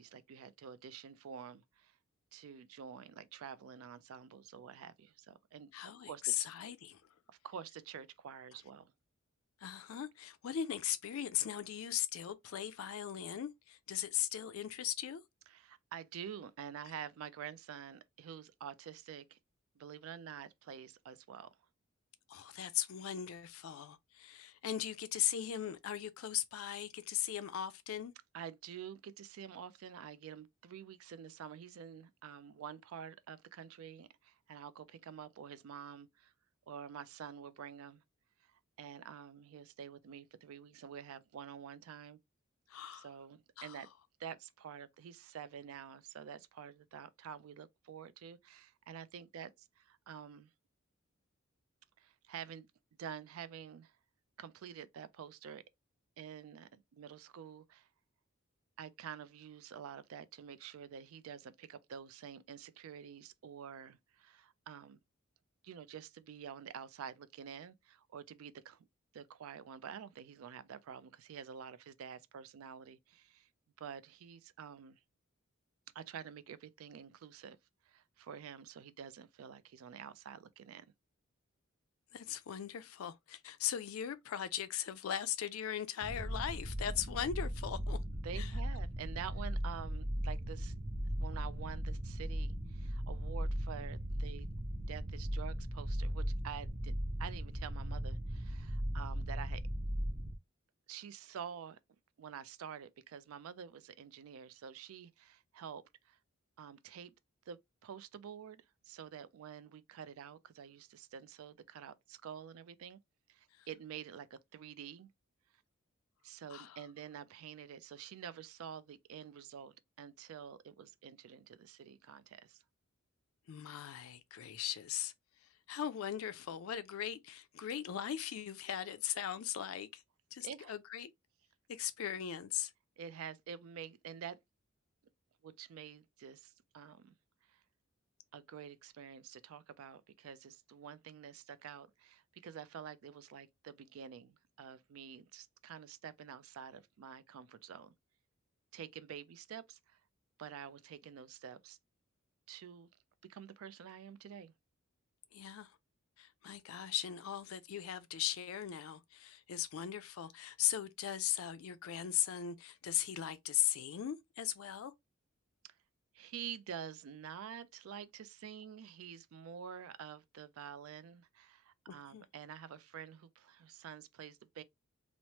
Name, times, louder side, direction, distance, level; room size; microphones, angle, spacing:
voice 1, 0.0-2.0 2.3-5.7 6.1-6.2 7.4-8.9 15.5-19.4 19.8-21.5 28.3-36.3 36.7-38.0 38.4-42.2 42.9-43.9 44.2-50.5 52.0-52.7 53.0-53.9 54.4-55.6 56.2-57.9 58.8-65.0 65.6-68.8 69.1-73.5 73.8-75.0 75.9-77.6 77.9-80.9 88.2-90.7 91.2-94.5 94.9-96.9 97.2-99.6 100.9-101.8 102.2-106.2 106.6-107.1 107.5-113.0 113.3-115.1 116.2-122.6 130.4-130.7 133.0-134.4 135.4-137.1 137.5-137.6 138.3-147.9 148.7-150.0 150.4-151.8 152.5-152.9 153.3-154.5 165.6-165.7 166.1-174.6, right 8 dB, 85° right, 0.4 m, -48 dB
voice 2, 5.7-7.0 9.6-15.2 22.3-28.1 42.7-43.1 43.6-43.8 82.1-88.0 88.4-88.5 113.6-113.7 116.5-116.8 123.5-125.1 125.7-130.0 130.3-131.1 131.7-132.7 155.3-155.7 156.2-164.9 171.9-172.3, left 10 dB, 85° left, 0.4 m, -38 dB
sound 1, 86.0-100.4, equal, 15° right, 0.4 m, -38 dB
3.1 x 2.0 x 2.8 m
head